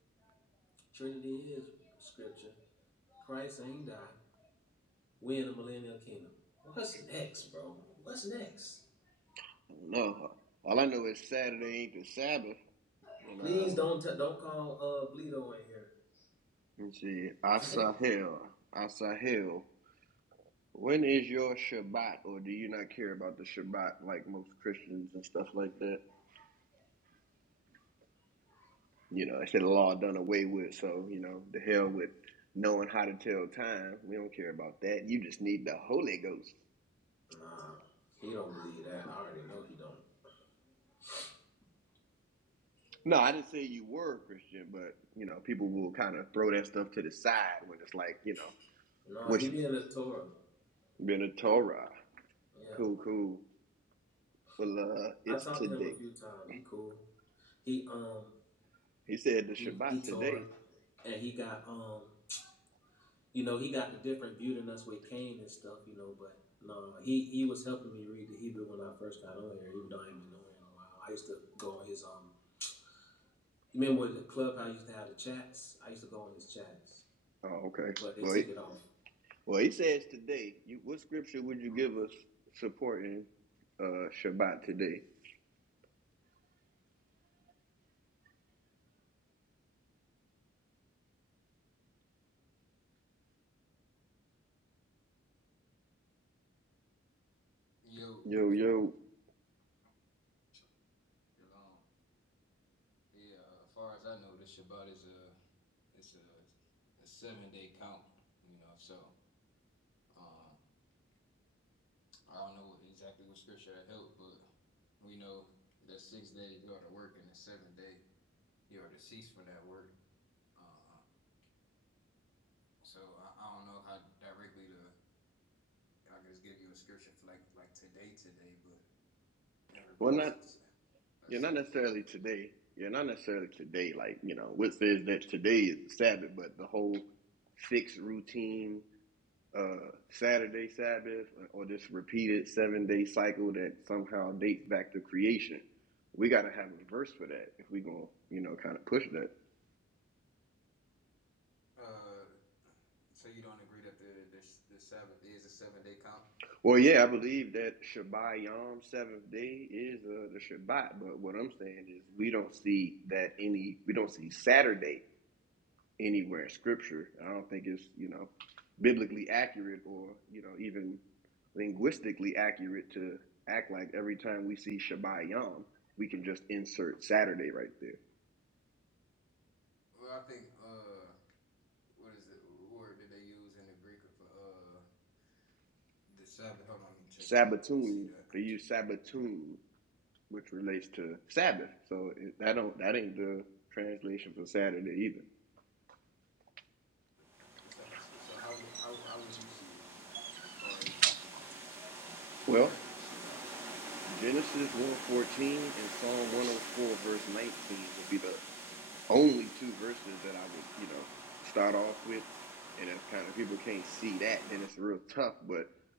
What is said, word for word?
Trinity is scripture. Christ ain't died. We in the millennial kingdom. What's next, bro? What's next? I don't know. All I know is Saturday ain't the Sabbath. Please don't t- don't call uh Bleedo in here. Let's see. Asahel. Asahel. When is your Shabbat, or do you not care about the Shabbat like most Christians and stuff like that? You know, it's the law done away with, so, you know, the hell with knowing how to tell time. We don't care about that. You just need the Holy Ghost. Nah, he don't believe that. I already know he don't. No, I didn't say you were a Christian, but, you know, people will kind of throw that stuff to the side when it's like, you know. No, which, he be in the Torah. Be in the Torah. Yeah. Cool, cool. Well, uh, it's I talked today. to him a few times. He cool. He, um... He said the Shabbat he, he today. Him, and he got, um, you know, he got a different view than us with Cain and stuff, you know, but no, he, he was helping me read the Hebrew when I first got on here, even though I ain't been on here in a while. I used to go on his, um, you remember with the club how I used to have the chats? I used to go on his chats. Oh, okay. But they well, took he, it off. Well, he says today, you, what scripture would you give us supporting uh, Shabbat today? Yo, yo, yo. Yeah, uh, as far as I know, the Shabbat is a it's a, a seven day count, you know. So, um, I don't know what, exactly what scripture that helped, but we know that six days you ought to work, and the seventh day you ought to cease from that work. Uh, so I, I don't know how directly to. I can just give you a scripture for like like today, today, but well, not you're not necessarily today. You're not necessarily today. Like you know, what says that today is the Sabbath, but the whole fixed routine uh, Saturday Sabbath or this repeated seven day cycle that somehow dates back to creation. We got to have a verse for that if we're gonna you know kind of push that. Uh. So you don't agree that the, the the Sabbath is a seven day count? Well, yeah, I believe that Shabbat Yom, seventh day, is uh, the Shabbat. But what I'm saying is we don't see that any, we don't see Saturday anywhere in Scripture. I don't think it's you know biblically accurate or you know even linguistically accurate to act like every time we see Shabbat Yom, we can just insert Saturday right there. Well, I think. Uh... What is the word that they use in the Greek for uh, the Sabbath? Hold on, Sabbatun. They use Sabbatun, which relates to Sabbath. So it, that don't that ain't the translation for Saturday either. So, so how, how, how would you see it? Well, Genesis one fourteen and Psalm one oh four verse nineteen would be the only two verses that I would you know. start off with, and if kind of people can't see that, then it's real tough. But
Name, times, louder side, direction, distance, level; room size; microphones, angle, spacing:
voice 1, 0.9-2.5 3.1-4.1 4.4-4.5 5.2-6.3 6.6-8.8 9.3-9.5 9.9-10.0 13.0-15.9 17.6-17.8 28.5-28.7 37.3-37.9 38.2-40.3 41.0-41.3 42.9-43.1 48.3-48.5 49.0-50.3 52.5-52.8 54.5-54.6 55.3-57.0 57.4-58.3 59.6-60.4 61.0-62.5 63.0-63.1 63.3-72.3 72.6-73.1 73.7-77.0 78.0-78.8, left 1 dB, 10° left, 2.5 m, -41 dB
voice 2, 9.4-10.3 10.6-12.6 13.2-13.7 16.8-19.6 20.7-26.0 29.1-32.1 32.5-36.4 43.0-48.5 49.2-49.5 51.0-52.0 52.7-53.4 54.6-55.9 56.5-56.6 59.1-60.4 77.4-78.4 79.5-82.2 82.6-83.3 83.8-85.0 98.3-98.9 130.0-130.3 131.3-132.5 132.8-137.0 137.6-138.8 139.5-145.6 146.1-149.3 156.6-165.0 166.0-168.3 168.8-171.0 171.5-173.2 173.5-175.6 176.0-178.0 187.2-189.6 190.3-193.4 193.7-195.2 197.9-198.5 200.1-201.4 202.5-202.7 204.1-208.4 209.1-211.1 211.4-212.2 212.8-215.7, right 4 dB, 45° right, 0.5 m, -34 dB
voice 3, 97.8-98.3 101.4-101.8 103.1-105.4 105.9-106.5 107.0-108.0 108.4-109.1 110.1-110.6 112.3-114.5 115.0-115.5 115.8-118.0 118.7-119.9 120.6-121.0 122.8-124.9 126.1-128.8 129.7-130.2 131.2-131.6 151.8-152.4 152.6-152.7 153.1-156.2 179.9-181.2 182.0-184.9 186.1-187.3 187.9-188.2 197.4-200.2 200.6-201.1 202.6-203.4, left 1 dB, 80° left, 3.2 m, -53 dB
sound 1, 197.3-214.7, right 2 dB, 15° right, 1.7 m, -46 dB
26.5 x 9.5 x 4.5 m
head